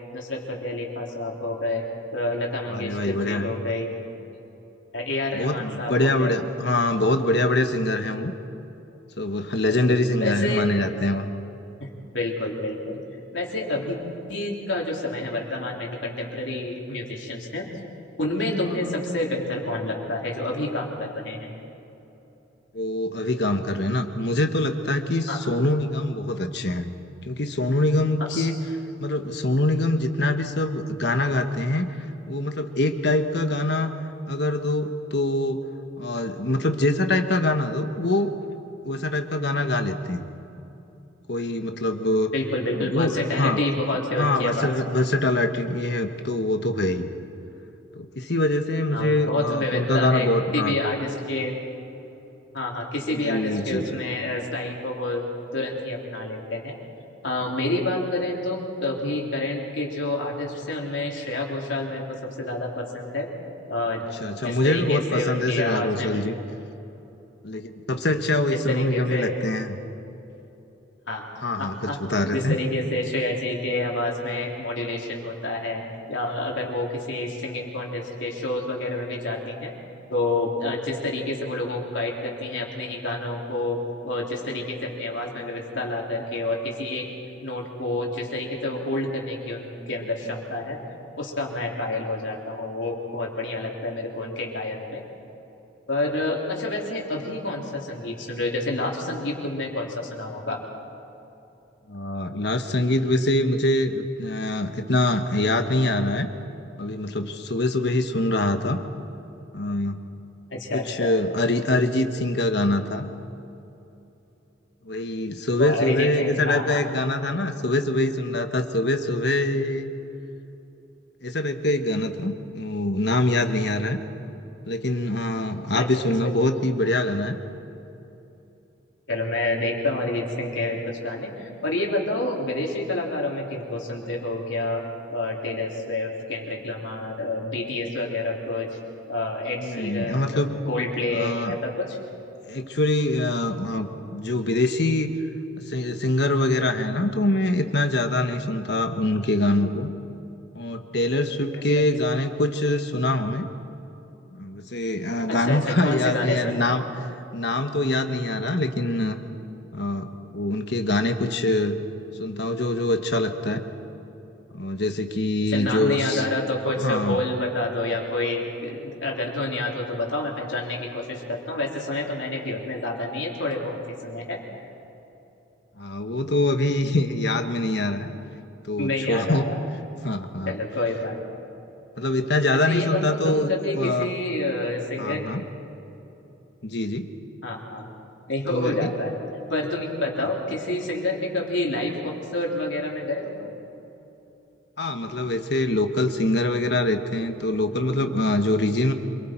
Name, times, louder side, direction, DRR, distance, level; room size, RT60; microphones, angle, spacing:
voice 1, 0.1-3.9 4.9-6.3 10.2-10.7 11.8-11.9 12.1-13.0 13.3-14.0 14.3-17.7 18.2-21.6 25.3-25.4 28.3-28.5 42.3-45.1 48.9-50.3 50.5-51.5 52.5-55.2 55.5-56.8 57.2-63.3 63.7-64.0 64.4-66.1 68.1-68.2 68.7-69.4 71.1-71.2 71.6-72.0 72.3-75.8 76.1-79.7 80.1-83.8 84.0-87.0 87.4-90.8 91.2-95.0 95.9-100.6 110.5-111.2 115.6-116.8 125.7-126.3 129.1-134.8 135.1-138.7 139.1-142.0 155.3-156.6 165.5-174.4 178.8-179.5 180.5-181.2 182.7-185.2 187.4-187.9 188.3-189.1 189.5-191.9 192.3-193.5, left 2 dB, 75° left, -1 dB, 3.5 m, -28 dB
voice 2, 2.7-3.5 5.3-8.3 9.2-11.3 22.7-26.9 27.3-28.6 29.0-31.9 32.3-33.9 34.3-35.6 36.0-38.3 38.8-40.2 41.3-42.3 42.7-43.6 44.1-47.1 47.9-50.7 53.1-53.8 64.2-66.4 67.4-69.8 71.4-72.6 101.9-106.3 106.8-108.8 109.5-110.0 110.7-113.1 114.8-119.9 121.2-124.0 124.7-127.4 139.6-140.6 141.1-141.5 142.5-145.1 145.7-149.9 150.5-153.5 154.4-157.1 157.3-159.2 159.7-161.8 162.2-163.6 164.5-166.2 166.8-167.2 175.8-178.1 178.6-179.5 180.0-180.6 182.0-183.5 183.7-184.1 185.0-185.4 186.6-187.1 188.5-188.9 194.8-198.9, left 1 dB, 60° left, 7 dB, 1.3 m, -24 dB
27.5 x 23.0 x 4.6 m, 3.0 s
head